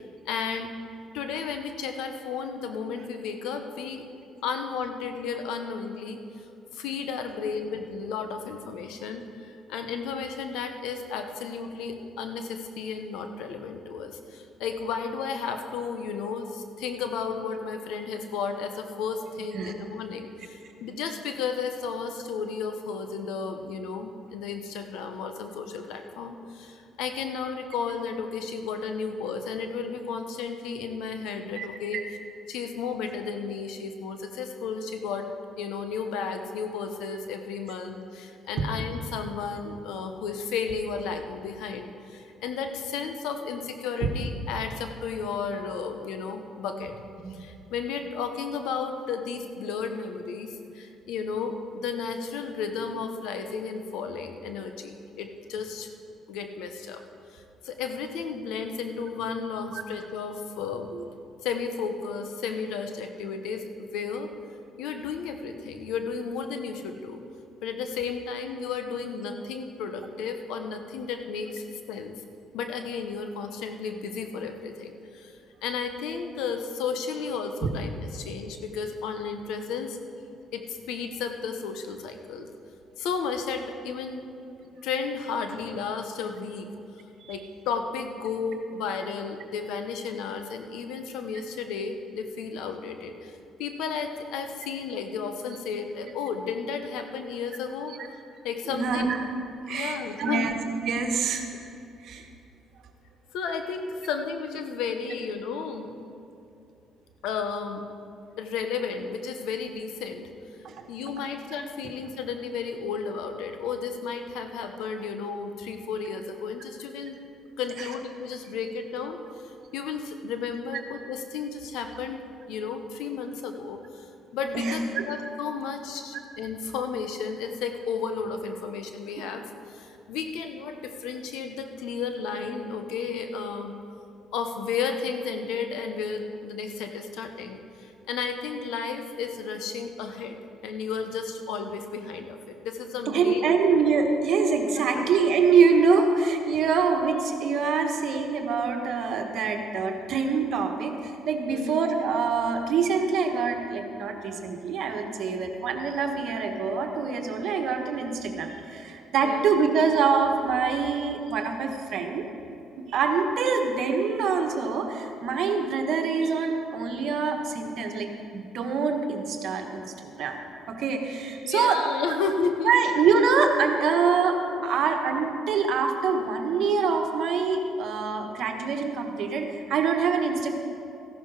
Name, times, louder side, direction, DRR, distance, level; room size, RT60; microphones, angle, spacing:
voice 1, 0.2-0.7 1.1-4.0 4.4-6.2 6.7-32.0 32.5-35.3 35.6-47.0 47.3-55.9 56.3-57.0 57.3-60.9 61.4-64.3 64.8-67.2 67.6-72.1 72.5-80.0 80.5-82.5 83.0-84.3 84.8-86.7 87.3-98.0 98.4-99.0 99.7-100.5 103.3-105.9 107.2-107.8 108.4-110.3 110.9-117.2 117.6-133.7 134.3-140.4 140.6-143.5 144.9-145.1 151.5-151.8 159.2-159.5 171.4-172.7 174.6-174.9, left 5 dB, 90° left, 6 dB, 1.0 m, -33 dB
voice 2, 98.7-99.2 99.7-101.6 102.0-102.3 110.6-110.7 117.8-117.9 124.5-125.0 143.1-162.3 162.8-170.4 170.7-171.9 172.6-180.5, right 5 dB, 70° right, 4 dB, 1.4 m, -25 dB
14.5 x 11.5 x 4.9 m, 2.6 s
cardioid pair, 95°, 0 cm